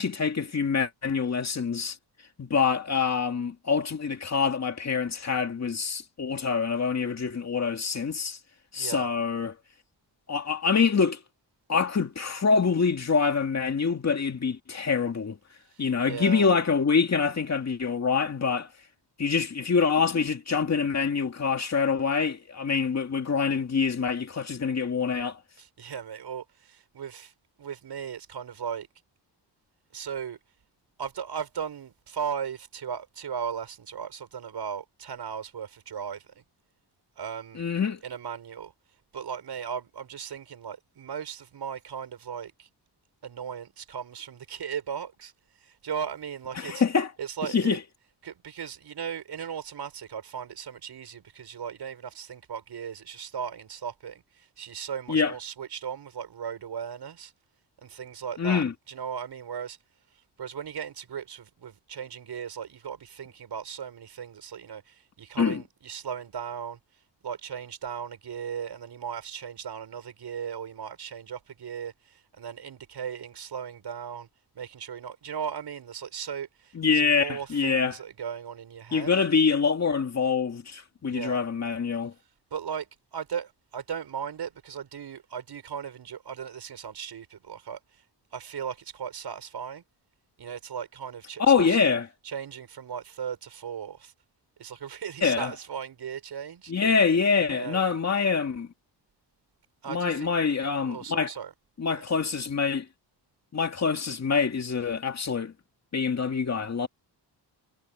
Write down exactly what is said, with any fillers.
take a few manual lessons, but um, ultimately the car that my parents had was auto, and I've only ever driven auto since. Yeah. So, I, I mean, look, I could probably drive a manual, but it'd be terrible. You know, give me Yeah. like a week, and I think I'd be all right. But if you just if you were to ask me to just jump in a manual car straight away, I mean, we're, we're grinding gears, mate. Your clutch is going to get worn out. Yeah, mate. Well, with with me, it's kind of like so. I've do, I've done five two hour, two hour lessons, right? So I've done about ten hours worth of driving, um, hmm in a manual. But like me, I'm I'm just thinking like most of my kind of like annoyance comes from the gearbox. Do you know what I mean? Like it's it's like Yeah. c- because you know in an automatic I'd find it so much easier because you like you don't even have to think about gears. It's just starting and stopping. So you're so much Yeah. more switched on with like road awareness and things like that. Mm. Do you know what I mean? Whereas Whereas when you get into grips with, with changing gears, like you've got to be thinking about so many things. It's like, you know, you come in, you're slowing down, like change down a gear, and then you might have to change down another gear, or you might have to change up a gear, and then indicating, slowing down, making sure you're not. Do you know what I mean? There's like so there's Yeah, more yeah. things that are going on in your You've got head. to be a lot more involved when you Yeah. drive a manual. But like I don't I don't mind it because I do I do kind of enjoy. I don't know. This is gonna sound stupid, but like I I feel like it's quite satisfying. You know, to like kind of ch- Oh especially yeah, changing from like third to fourth. It's like a really yeah, satisfying gear change. yeah, You yeah. know, No, my um, I do my think. my Oh, um, so, my sorry. my closest mate, my closest mate is an absolute B M W guy.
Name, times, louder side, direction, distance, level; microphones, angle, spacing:
voice 1, 0.0-2.0 2.4-8.4 8.7-9.6 10.3-11.2 11.7-15.4 15.8-18.7 19.2-25.4 37.6-38.0 46.5-47.1 47.5-47.8 55.1-55.3 58.4-58.7 65.4-65.6 76.7-78.0 78.9-82.1 91.4-92.1 95.2-95.5 96.7-98.7 99.9-101.3 101.8-102.9 103.5-105.5 105.9-106.9, left 5 dB, 40° left, 2.4 m, -25 dB
voice 2, 8.8-9.1 15.7-16.5 25.6-27.3 27.6-28.9 29.9-30.4 31.0-36.4 37.2-37.6 38.0-38.7 39.1-42.7 43.2-45.3 45.6-46.8 47.2-47.8 48.2-57.3 57.8-59.8 60.4-66.8 67.2-74.3 74.5-79.1 81.0-81.4 82.5-88.0 88.3-89.8 90.4-91.9 92.2-94.1 94.6-96.7 97.4-97.8 99.8-100.3 100.9-101.5 101.9-102.0, right 7 dB, 65° right, 6.8 m, -37 dB
wide cardioid pair, 165°, 43 cm